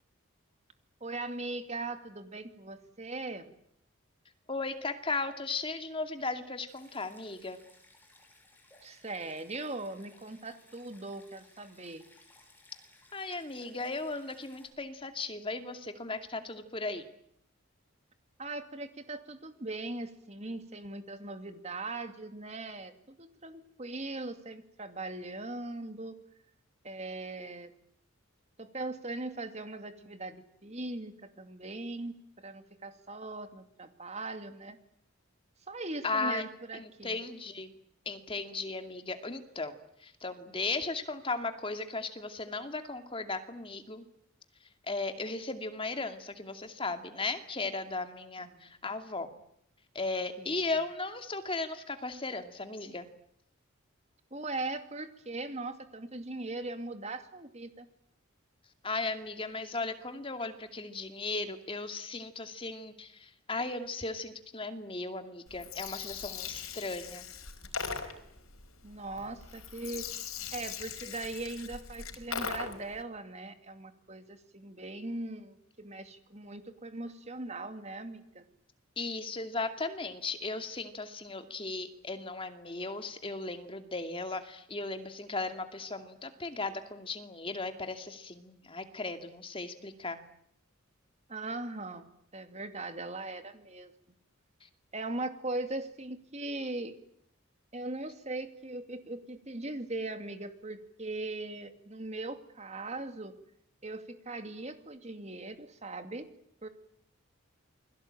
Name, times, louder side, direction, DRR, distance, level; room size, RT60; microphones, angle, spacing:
voice 1, 1.0-3.5 8.8-12.0 18.4-26.2 26.8-27.7 28.6-34.8 35.7-37.2 48.4-48.7 50.4-50.7 54.3-57.9 68.8-70.1 70.5-78.4 91.3-93.9 94.9-97.0 97.7-103.4 103.8-106.3 106.6-106.7, right 2 dB, 30° right, 8 dB, 2.5 m, -40 dB
voice 2, 4.5-7.6 13.1-17.0 36.0-36.5 36.7-37.7 38.1-44.0 44.9-49.3 49.9-53.1 58.8-67.3 79.0-90.2 94.6-94.7, left 3 dB, 25° left, 7 dB, 2.4 m, -36 dB
Stream, 6.7-14.7, left 2 dB, 10° left, 7.2 m, -61 dB
Gurgling, 65.5-73.0, left 6 dB, 85° left, 4.8 m, -40 dB
29.0 x 22.0 x 8.9 m, 0.72 s
head